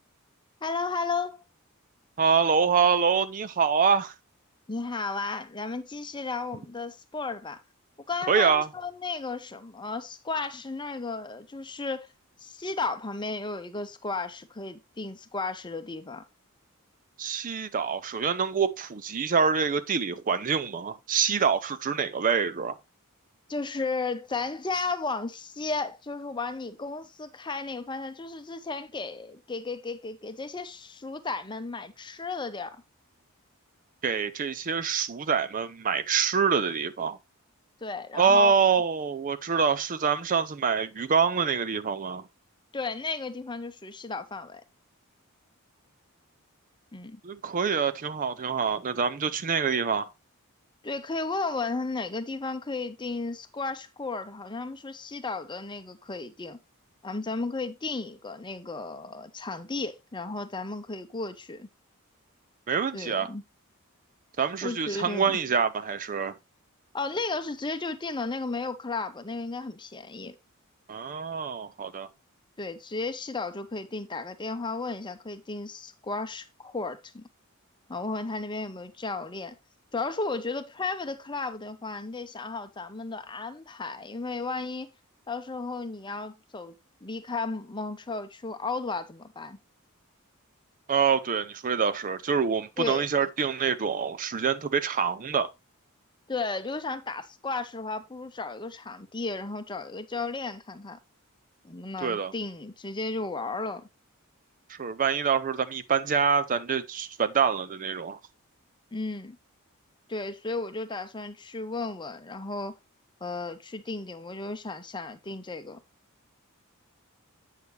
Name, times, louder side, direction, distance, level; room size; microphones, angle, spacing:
voice 1, 0.6-1.4 4.7-7.6 8.1-12.1 12.4-16.2 23.5-32.8 37.8-38.5 42.7-44.6 46.9-47.2 50.8-56.6 57.0-61.7 62.9-63.4 64.6-65.4 66.9-70.3 72.6-77.2 77.9-79.5 79.9-84.9 85.3-86.7 87.0-89.6 92.8-93.0 96.3-101.0 101.6-103.9 108.9-109.4 110.1-112.8 113.2-115.8, left 3 dB, 20° left, 0.7 m, -34 dB
voice 2, 2.2-4.1 8.3-8.7 17.2-22.8 34.0-37.2 38.1-42.2 47.2-50.1 62.7-63.3 64.4-66.3 70.9-72.1 90.9-95.5 102.0-102.3 104.7-108.2, right 6 dB, 40° right, 0.5 m, -25 dB
8.3 x 6.5 x 3.1 m
head